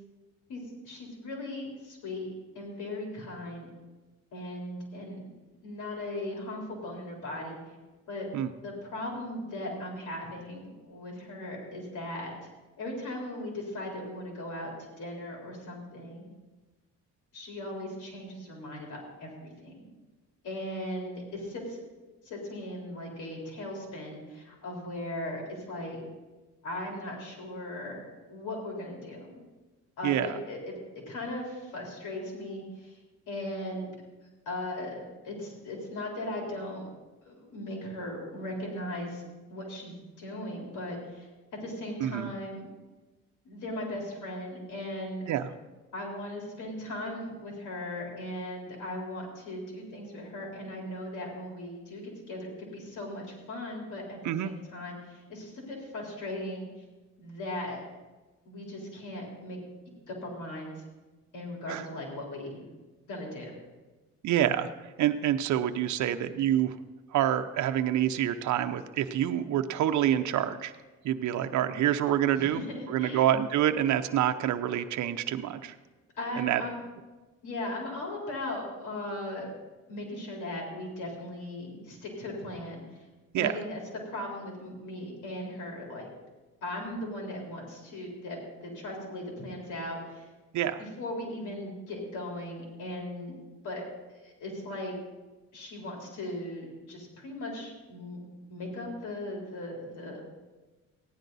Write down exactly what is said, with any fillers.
she's, she's really sweet and very kind and and not a harmful bone in her body. But Mm. the problem that I'm having with her is that every time when we decide that we want to go out to dinner or something, she always changes her mind about everything. And it sits sets me in like a tailspin of where it's like I'm not sure what we're gonna do. Uh, it, Yeah. it, it, it kind of frustrates me, and uh, it's it's not that I don't make her recognize what she's doing, but at the same Mhm. time, they're my best friend, and Yeah. I want to spend time with her, and I want to do things with her. And I know that when we do get together, it could be so much fun, but at the same Mhm. time, it's just a bit frustrating that we just can't make up our minds in regards to like what we gonna do. Yeah. And and so would you say that you are having an easier time with if you were totally in charge, you'd be like, "All right, here's what we're gonna do. We're gonna go out and do it, and that's not gonna really change too much." And I'm that um yeah, I'm all about uh making sure that we definitely stick to the plan. And Yeah. and that's the problem with m- me and her. Like I'm the one that wants to that that tries to lay the plans out Yeah. before we even get going, and but it's like she wants to just pretty much m- make up the the the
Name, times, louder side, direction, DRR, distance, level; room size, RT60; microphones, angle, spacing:
voice 1, 0.5-2.3 2.6-3.7 4.3-5.2 5.6-7.6 8.1-8.3 8.6-12.3 12.8-16.2 17.3-19.9 20.4-21.8 22.2-26.0 26.6-28.0 28.3-29.3 30.0-30.6 31.1-33.0 33.3-33.9 34.5-36.9 37.2-39.2 39.5-41.3 41.6-42.7 43.4-45.2 45.9-56.7 57.2-57.8 58.5-59.6 60.1-60.7 61.3-62.6 63.1-63.6 72.3-73.2 76.2-76.7 77.4-79.5 79.9-82.8 83.3-83.8 84.1-86.1 86.6-90.3 91.0-93.4 93.6-94.9 95.5-98.2 98.5-100.2, left 1 dB, 80° left, -1 dB, 3.9 m, -38 dB
voice 2, 30.0-30.4 42.0-42.3 45.3-45.5 54.2-54.5 61.7-61.8 64.2-66.7 67.1-70.7 71.0-72.6 72.9-75.7 76.4-76.6 83.3-83.5 90.5-90.8, right 11 dB, 70° right, 7 dB, 0.7 m, -27 dB
15.5 x 10.5 x 4.0 m, 1.2 s
cardioid pair, 90°, 30 cm